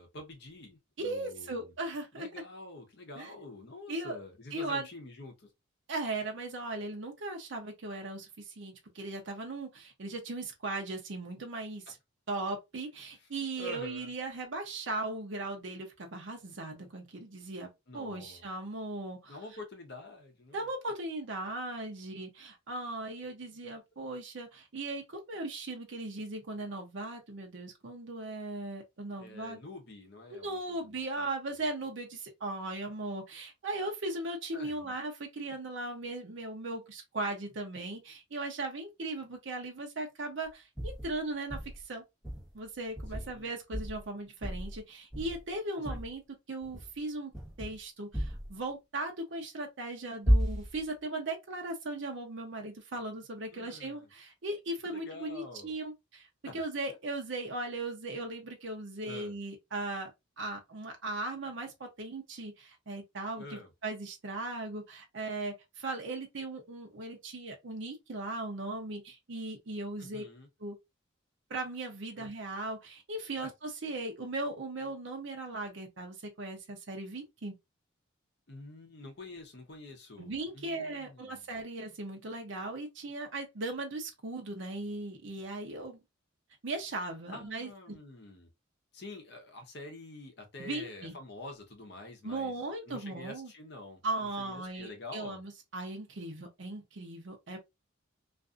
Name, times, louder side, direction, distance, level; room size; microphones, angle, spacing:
voice 1, 0.0-1.7 2.1-5.5 13.1-13.3 13.6-14.1 17.9-18.4 19.3-20.7 29.2-31.6 34.5-34.9 43.1-43.6 45.7-46.0 53.5-54.1 54.9-55.7 56.5-56.6 59.1-59.4 63.4-63.7 70.0-70.5 72.2-72.3 78.5-81.5 87.3-88.5 88.9-95.4, left 2 dB, 55° left, 0.8 m, -47 dB
voice 2, 1.0-2.3 3.2-3.3 3.9-4.2 4.5-4.9 5.9-12.0 12.3-19.3 20.5-29.6 30.3-42.0 42.5-46.2 46.5-47.3 47.6-56.3 56.5-60.1 60.4-70.2 70.6-70.8 71.5-77.5 80.2-86.0 86.6-88.0 90.6-91.1 92.2-93.5 94.0-97.6, right 2 dB, 60° right, 0.6 m, -38 dB
sound 1, 40.8-41.1 41.5-41.8 42.2-42.5 43.0-43.4 43.7-44.0 44.4-44.8 45.1-45.5 45.9-46.1 46.6-47.0 47.3-47.8 48.1-48.5 50.2-50.8, equal, ahead, 1.2 m, -32 dB
2.5 x 2.4 x 2.4 m
head